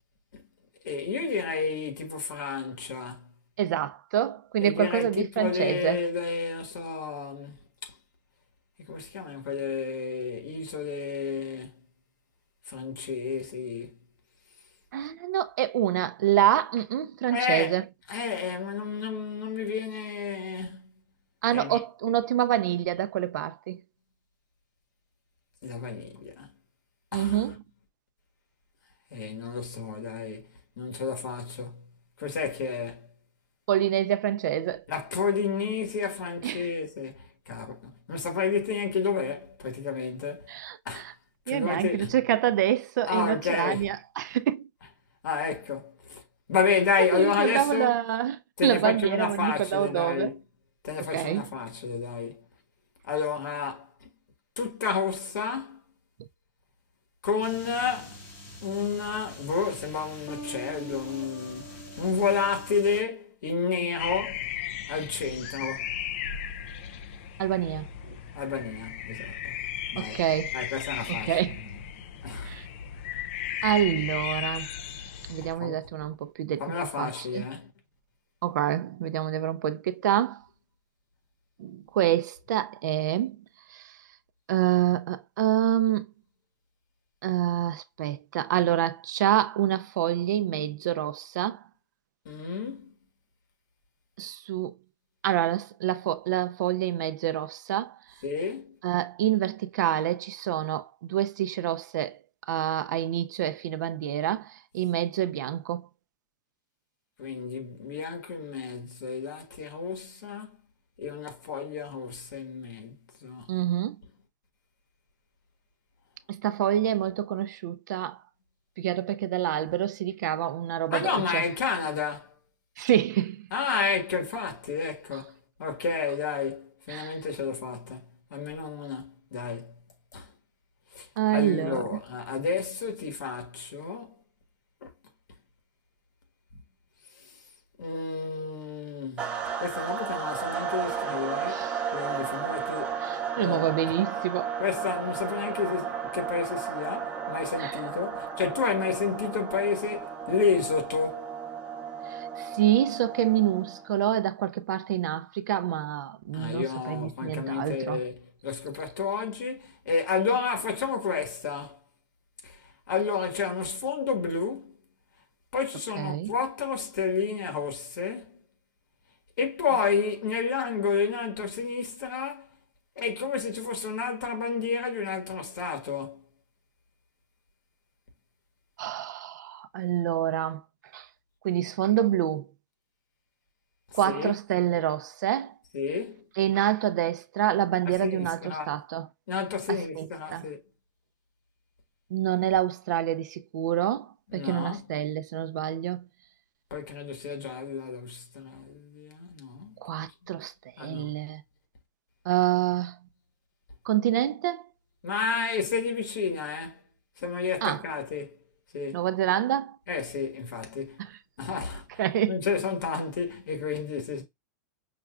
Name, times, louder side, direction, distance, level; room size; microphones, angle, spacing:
voice 1, 0.8-3.3 4.6-7.5 7.8-7.9 8.9-11.7 12.7-14.0 17.3-17.7 18.1-20.9 21.5-21.8 25.6-26.5 27.1-27.5 29.1-30.4 30.8-31.9 32.2-33.1 34.9-40.5 40.8-41.1 41.5-42.1 43.0-43.9 45.2-46.2 46.5-48.0 48.6-50.4 50.8-52.4 53.1-54.1 54.6-55.8 57.2-58.2 58.6-64.4 64.9-65.9 68.3-69.6 69.9-70.2 70.5-71.8 72.2-72.6 75.6-75.8 76.6-77.7 92.2-92.9 98.2-98.7 107.2-110.6 111.0-113.5 120.9-122.3 123.5-129.8 130.1-130.3 130.9-134.1 134.8-134.9 137.8-143.0 143.4-143.7 144.6-151.3 156.3-161.8 162.4-162.6 162.9-164.7 165.5-168.4 169.4-172.5 173.0-176.2 183.9-184.3 185.7-186.2 188.0-188.7 189.3-190.6 194.3-194.8 196.7-200.0 200.8-201.2 205.0-206.8 207.2-208.4 208.7-209.0 209.9-211.0 211.4-211.8 212.3-214.2, left 6 dB, 85° left, 1.5 m, -30 dB
voice 2, 3.6-6.0 14.9-17.8 21.4-23.8 27.1-27.5 33.7-34.8 36.4-36.7 40.5-41.1 41.5-44.7 47.1-50.3 51.1-51.5 67.4-68.1 70.0-70.5 71.1-71.6 72.5-72.7 73.6-74.7 75.3-77.5 78.4-80.4 81.6-83.4 83.7-83.8 84.5-86.1 87.2-91.6 94.2-94.7 95.2-97.9 98.8-102.2 102.5-105.9 113.5-114.0 116.3-118.2 118.8-121.4 122.8-123.4 126.9-127.1 131.2-132.0 141.5-141.7 143.0-144.5 147.6-147.7 152.1-158.0 166.0-166.3 178.8-180.6 180.9-181.1 181.4-182.5 183.9-185.5 186.4-189.1 189.7-190.4 192.1-196.1 199.8-200.5 200.8-201.4 202.3-203.0 203.9-204.6 207.6-207.8 208.9-209.8 212.0-212.4, right 12 dB, 75° right, 0.4 m, -27 dB
sound 1, 57.4-63.0, equal, 20° left, 0.8 m, -43 dB
sound 2, 64.0-75.5, left 10 dB, 40° left, 0.3 m, -36 dB
sound 3, 139.2-153.9, right 8 dB, 10° right, 0.5 m, -34 dB
5.8 x 2.3 x 2.3 m
supercardioid pair, 175°, 10 cm